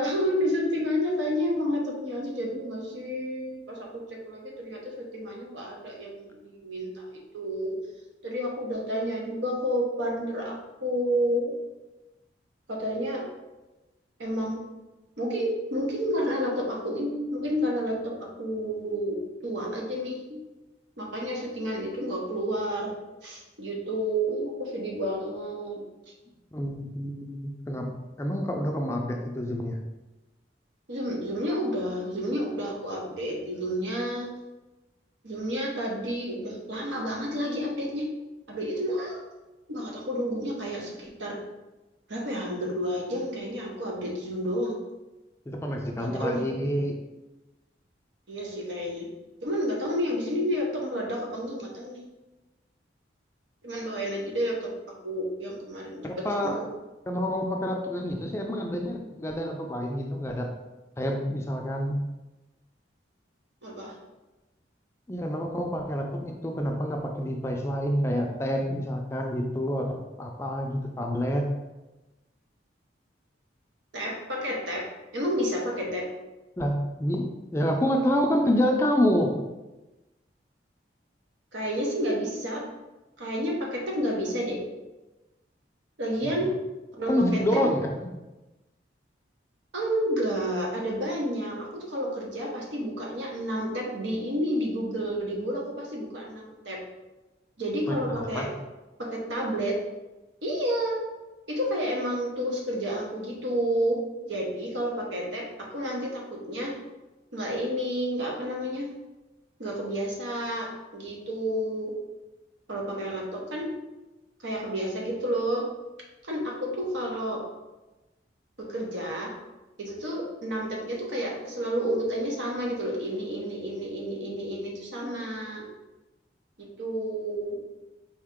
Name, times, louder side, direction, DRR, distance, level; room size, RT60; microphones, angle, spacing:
voice 1, 0.0-7.8 8.2-11.5 12.7-13.2 14.2-14.6 15.2-20.4 21.0-22.9 23.2-25.8 30.9-34.3 35.2-38.1 38.5-39.2 39.7-41.4 42.1-44.8 46.0-46.4 48.3-49.1 49.4-52.0 53.6-54.7 55.0-56.6 63.6-63.9 73.9-74.9 75.1-76.1 81.5-82.6 83.2-84.6 86.0-86.5 86.9-87.6 89.7-96.8 97.6-98.5 99.0-99.8 100.4-101.0 101.5-104.0 104.2-106.8 107.3-108.9 109.6-111.9 112.7-113.7 114.4-115.7 116.2-117.4 118.6-119.3 119.8-125.7 126.6-127.6, equal, 80° right, -1 dB, 1.0 m, -30 dB
voice 2, 26.5-27.9 28.2-29.8 45.5-47.0 56.0-56.6 57.1-60.5 61.0-62.0 65.1-71.5 76.6-79.4 86.2-86.3 87.1-88.1 97.9-98.5, equal, 15° left, 1 dB, 0.4 m, -28 dB
4.6 x 2.8 x 3.6 m, 1.1 s
head